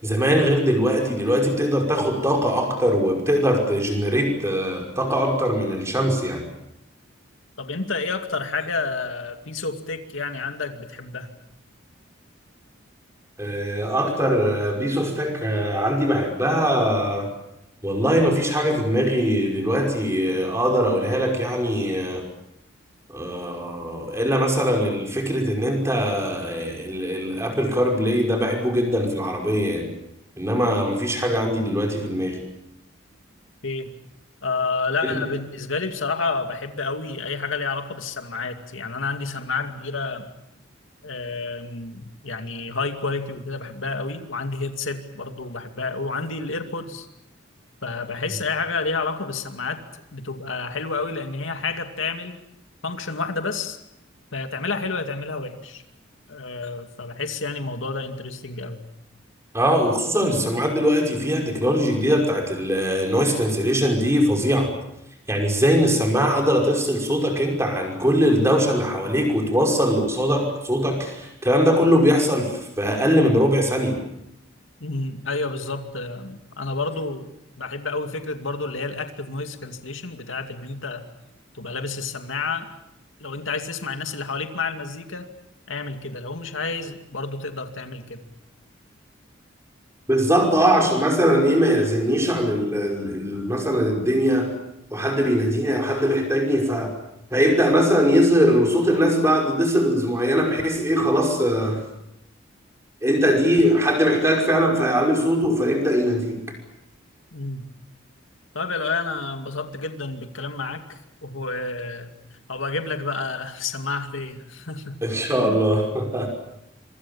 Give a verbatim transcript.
زمان غير دلوقتي. دلوقتي بتقدر تاخد طاقة أكتر وبتقدر تجنريت آه، طاقة أكتر من الشمس يعني. طب انت ايه اكتر حاجة بيس اوف تك يعني عندك بتحبها؟ آه، أكتر بيس أوف تك عندي بحبها، والله ما فيش حاجة في دماغي دلوقتي آه، أقدر أقولها لك يعني. آه، إلا مثلا فكرة إن أنت الأبل كار بلاي ده بحبه جدا في العربية يعني. إنما ما فيش حاجة عندي دلوقتي في دماغي. ايه. آه لا، انا بالنسبة لي بصراحة بحب قوي اي حاجة ليها علاقة بالسماعات. يعني انا عندي سماعات كبيرة، آم، يعني هاي كواليتي وكده بحبها قوي، وعندي هيدسيت برضو بحبها قوي، وعندي الايربودز. فبحس اي حاجه ليها علاقه بالسماعات بتبقى حلوه قوي، لان هي حاجه بتعمل فانكشن واحده بس، فتعملها حلوه يا تعملها وحش. آه، فبحس يعني الموضوع ده انترستنج قوي. اه، وخصوصا السماعات دلوقتي فيها تكنولوجي جديده بتاعت النويز كانسليشن دي فظيعه. يعني ازاي ان السماعه قادره تفصل صوتك انت عن كل الدوشه اللي حواليك وتوصل اللي قصادك صوتك. الكلام ده كله بيحصل في اقل من ربع ثانيه. مم، ايوه بالظبط. آه، انا برضو بحب قوي فكره برضو اللي هي الاكتف نويز كانسليشن بتاعت ان انت تبقى لابس السماعه. لو انت عايز تسمع الناس اللي حواليك مع المزيكا اعمل كده، لو مش عايز برضو تقدر تعمل كده. بالظبط، اه، عشان مثلا ايه ما يأذنيش عن ال- ال- ال- مثلا الدنيا، وحد بيناديني او حد محتاجني ف... فيبدأ مثلا يظهر صوت الناس بعد ديسيبلز معينة، بحيث ايه خلاص آه، انت دي حد محتاج فعلا فيعلي صوته فيبدأ يناديك. مم. طيب يا لؤي، انا انبسطت جدا بالكلام معاك، وهبقى اجيب لك بقى سماعة هدية. ان شاء الله.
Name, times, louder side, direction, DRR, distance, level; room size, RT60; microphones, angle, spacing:
voice 1, 0.0-6.4 13.4-17.3 17.8-22.3 23.1-29.9 30.4-32.4 35.0-35.1 59.5-64.7 65.3-74.0 90.1-94.5 94.9-96.9 97.3-101.8 103.0-106.4 115.0-116.3, equal, 15° right, 2 dB, 5.6 m, -21 dB
voice 2, 7.6-11.3 33.6-33.9 34.4-40.3 41.0-47.1 47.8-49.8 50.1-52.4 52.8-53.8 54.3-55.8 56.3-58.8 74.8-77.3 77.6-81.1 81.5-82.7 83.2-85.3 85.7-88.2 107.3-107.7 108.5-112.1 112.5-115.0 115.3-115.6, left 4 dB, 85° left, 6 dB, 2.5 m, -30 dB
26.0 x 25.0 x 7.2 m, 0.82 s
head